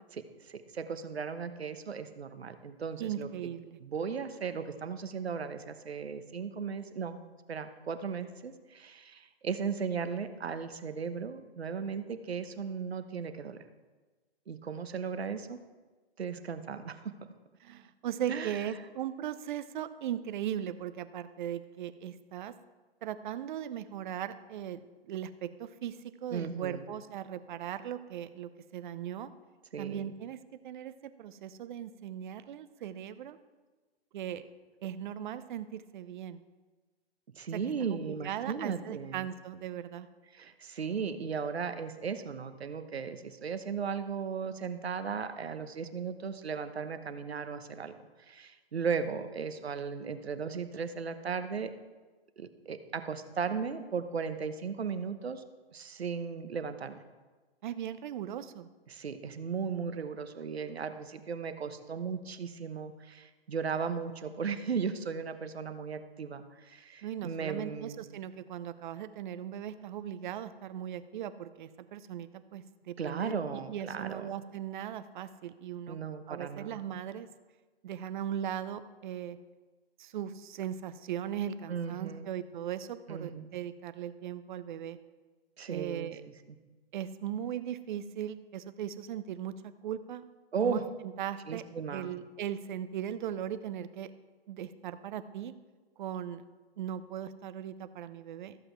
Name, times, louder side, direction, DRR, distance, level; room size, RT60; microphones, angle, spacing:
voice 1, 0.4-3.3 3.8-7.2 7.5-13.6 14.5-15.6 16.2-17.2 18.3-18.6 26.3-26.9 29.7-30.1 37.4-39.3 40.3-51.7 52.4-55.4 55.7-57.0 58.9-68.1 73.0-74.3 75.9-76.8 81.7-82.3 83.1-83.5 85.6-86.1 86.5-86.6 90.5-90.9 91.5-92.1, right 6 dB, 80° right, 10 dB, 1.1 m, -36 dB
voice 2, 3.0-3.8 17.6-22.5 23.0-26.0 26.2-29.3 29.8-30.4 30.6-33.4 34.1-34.5 34.8-36.4 37.5-37.6 37.9-40.1 57.6-58.7 67.0-76.0 76.3-77.3 77.8-79.4 80.0-85.0 85.7-86.2 86.9-90.2 90.6-91.6 91.9-94.1 94.5-95.5 96.0-96.4 96.8-98.6, right 10 dB, 50° right, 13 dB, 0.8 m, -38 dB
14.0 x 7.8 x 4.6 m, 1.3 s
figure-of-eight pair, 120°, 31 cm